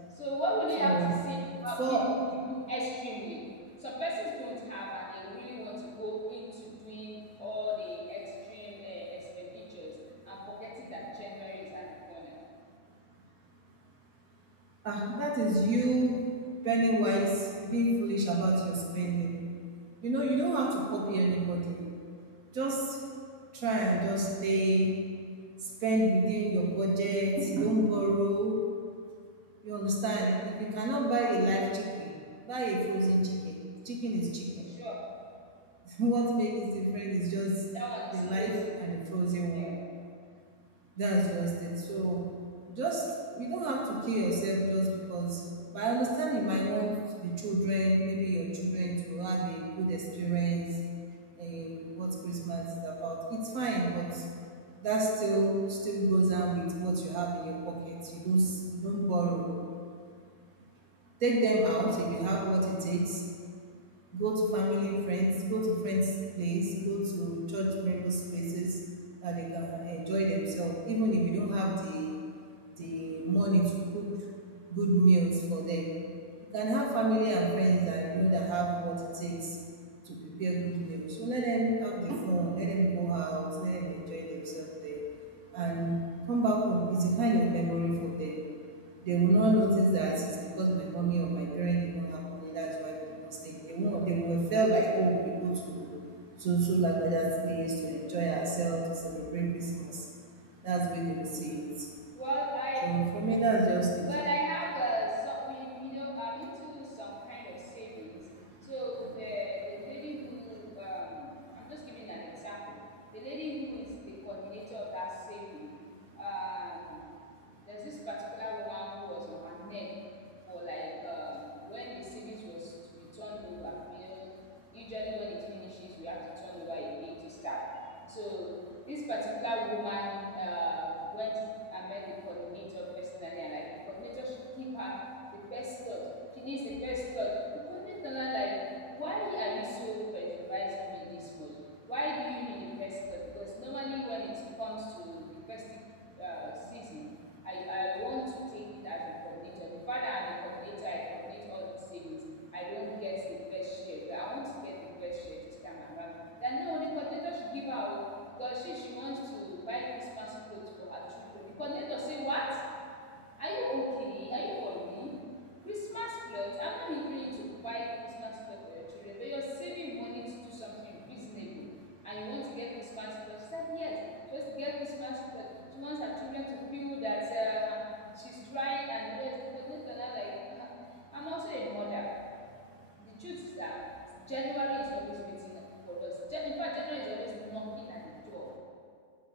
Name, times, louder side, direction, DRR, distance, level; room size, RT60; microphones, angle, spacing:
voice 1, 0.1-1.4 1.6-3.4 3.8-9.9 10.2-12.3 30.2-30.3 34.6-35.0 37.7-38.8 39.4-39.8 102.1-102.8 104.0-108.2 108.6-112.8 113.1-115.8 116.2-117.1 117.7-119.9 120.5-124.3 124.7-127.6 128.1-128.5 128.8-131.4 131.7-135.0 135.3-136.0 136.3-138.5 138.9-141.5 141.9-145.8 146.2-147.1 147.4-152.2 152.5-156.1 156.4-162.6 163.4-165.1 165.6-171.7 172.0-174.0 174.3-180.7 181.1-182.1 183.0-183.8 184.2-188.6, equal, 5° left, -8 dB, 1.8 m, -37 dB
voice 2, 0.8-1.2 1.8-2.0 14.8-16.2 16.6-19.4 20.0-21.8 22.5-23.0 23.5-24.9 25.8-28.6 29.6-32.2 32.5-33.6 33.8-34.5 36.0-37.6 38.1-39.6 41.0-42.2 42.7-43.0 43.3-45.4 45.7-50.7 51.4-54.2 54.8-59.4 61.2-63.2 64.1-66.1 66.4-68.8 69.2-72.1 72.8-74.1 74.7-75.9 76.4-79.6 80.1-85.0 85.5-86.0 86.3-88.4 89.0-95.9 96.4-100.0 100.6-101.9 102.8-104.1, right 2 dB, 65° right, -2 dB, 1.6 m, -29 dB
8.0 x 3.7 x 6.6 m, 2.2 s
omnidirectional pair, 1.6 m